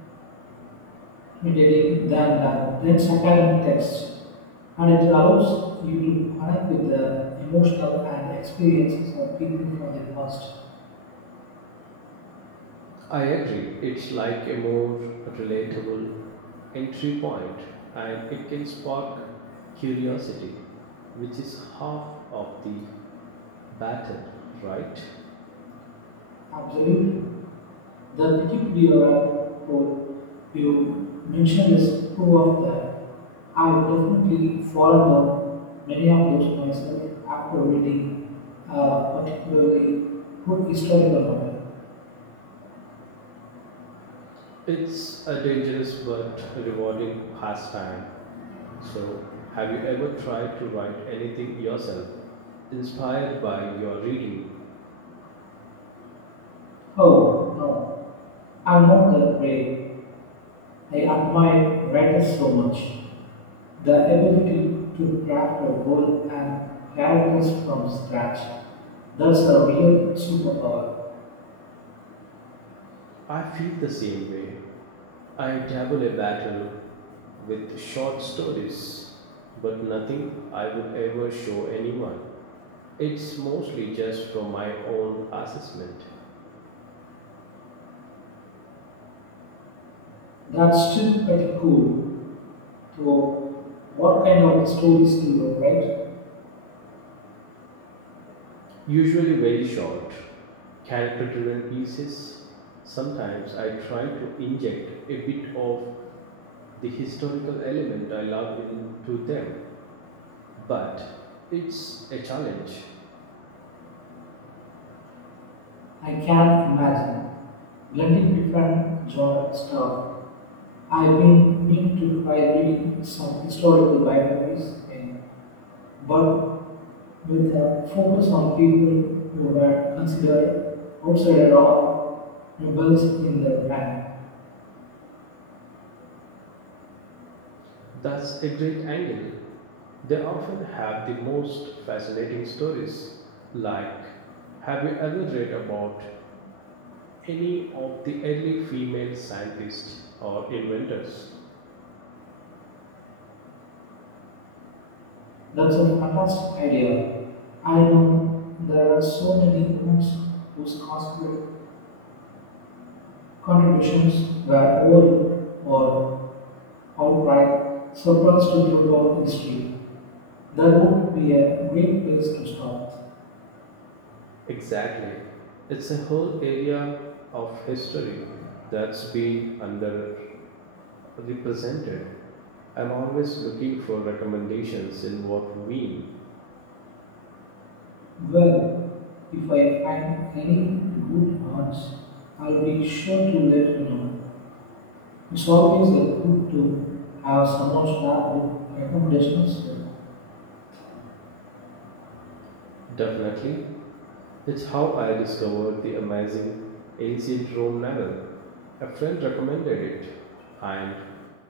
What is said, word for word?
meditating than uh, dense academic texts, and it allows you to connect with the emotional and experiences of people from the past. I agree. It's like a more relatable entry point and it can spark curiosity, which is half of the battle, right? Absolutely. The Wikipedia article you mentioned is proof of that. I've definitely fallen down many of those myself after reading a particularly good historical novel. It's a dangerous but rewarding pastime. So, have you ever tried to write anything yourself, inspired by your reading? Oh, no, I'm not that brave. I admire writers so much. The ability to craft a world and characters from scratch. That's a real superpower. I feel the same way. I dabble a battle with short stories, but nothing I would ever show anyone. It's mostly just from my own assessment. That's still pretty cool. So, what kind of stories do you write? Usually very short, character driven pieces. Sometimes I try to inject a bit of the historical element I love into them, but it's a challenge. I can imagine blending different genre stuff. I've been meaning to try reading some historical biographies, and, but with a focus on people who were considered outsider or rebels in their time. That's a great angle. They often have the most fascinating stories. Like, have you ever read about any of the early female scientists or inventors? That's a fantastic idea. I know there are so many humans whose cosmic contributions were overlooked or outright suppressed throughout history. That would be a great place to start. Exactly. It's a whole area of history that's been underrepresented. I'm always looking for recommendations in what we. Well, if I find any good ones, I'll be sure to let you know. It's always a good to have someone start with recommendations. Definitely. It's how I discovered the amazing ancient Rome novel. A friend recommended it, and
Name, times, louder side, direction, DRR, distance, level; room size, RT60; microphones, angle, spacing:
voice 1, 1.4-4.0 4.8-5.5 5.8-8.9 9.2-10.3 26.5-27.0 28.1-29.4 29.7-29.9 30.5-30.9 31.2-31.9 32.2-32.8 33.5-35.3 35.8-37.0 37.3-38.1 38.7-39.9 40.5-41.4 57.0-57.8 58.7-59.7 60.9-62.8 63.8-64.6 65.0-66.6 67.0-68.3 69.2-70.8 90.5-91.9 93.0-93.2 94.0-95.8 116.0-117.1 117.9-119.9 120.9-124.6 124.9-125.1 126.0-126.3 127.2-129.1 129.3-130.5 131.0-131.9 132.6-133.9 155.5-157.0 157.6-158.2 158.6-160.1 160.6-161.3 163.4-164.2 164.5-165.2 165.6-166.0 167.0-167.5 168.0-169.6 170.5-172.8 188.2-188.6 189.3-191.7 192.4-194.1 195.3-196.8 197.2-198.4 198.7-199.7, left 2 dB, 50° left, -5 dB, 3.3 m, -18 dB
voice 2, 13.1-16.2 16.7-19.2 19.8-20.6 21.2-22.9 23.8-25.1 44.7-48.1 48.8-52.1 52.7-54.5 73.3-74.6 75.4-76.7 77.4-79.1 79.6-82.3 83.0-85.9 98.9-100.3 100.8-102.4 102.8-106.0 106.8-109.6 110.6-111.1 111.5-112.8 137.9-139.4 140.0-143.1 143.5-144.1 144.6-146.1 147.2-151.3 174.5-175.3 175.7-177.1 177.3-178.2 178.7-180.2 181.2-182.1 182.7-186.1 202.9-203.8 204.5-206.6 207.0-208.2 208.8-210.1 210.6-211.0, right 5 dB, 75° right, 0 dB, 2.0 m, -28 dB
13.0 x 8.5 x 4.4 m, 1.4 s
omnidirectional pair, 5.2 m